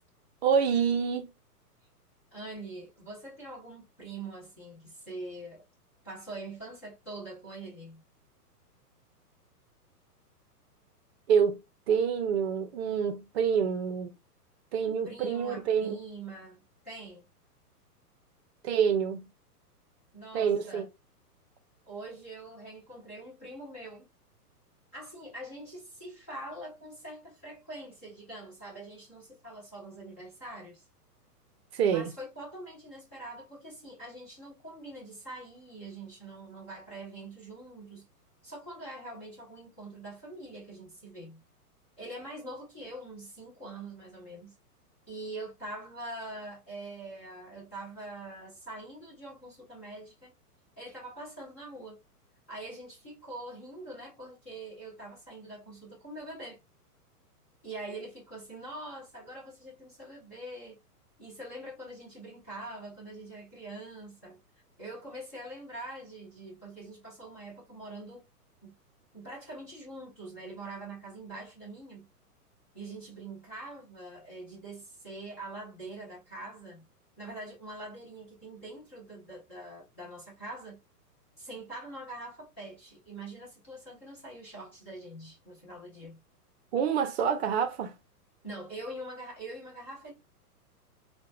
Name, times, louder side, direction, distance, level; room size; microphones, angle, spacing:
voice 1, 0.4-1.3 11.3-11.6 11.9-14.1 14.7-15.9 18.6-19.3 20.3-20.8 31.7-32.1 86.7-87.9, right 7 dB, 45° right, 0.6 m, -27 dB
voice 2, 2.3-5.6 6.0-8.0 14.8-17.2 20.1-20.9 21.9-24.1 24.9-30.9 31.8-38.0 38.4-41.4 42.0-44.5 45.1-50.3 50.8-52.0 52.5-56.6 57.6-60.8 61.2-64.4 64.8-68.2 68.6-68.7 69.1-72.1 72.7-76.9 77.2-80.8 81.4-86.2 88.4-90.1, right 2 dB, 10° left, 0.3 m, -44 dB
3.8 x 2.2 x 2.3 m
hypercardioid pair, 130°, 48 cm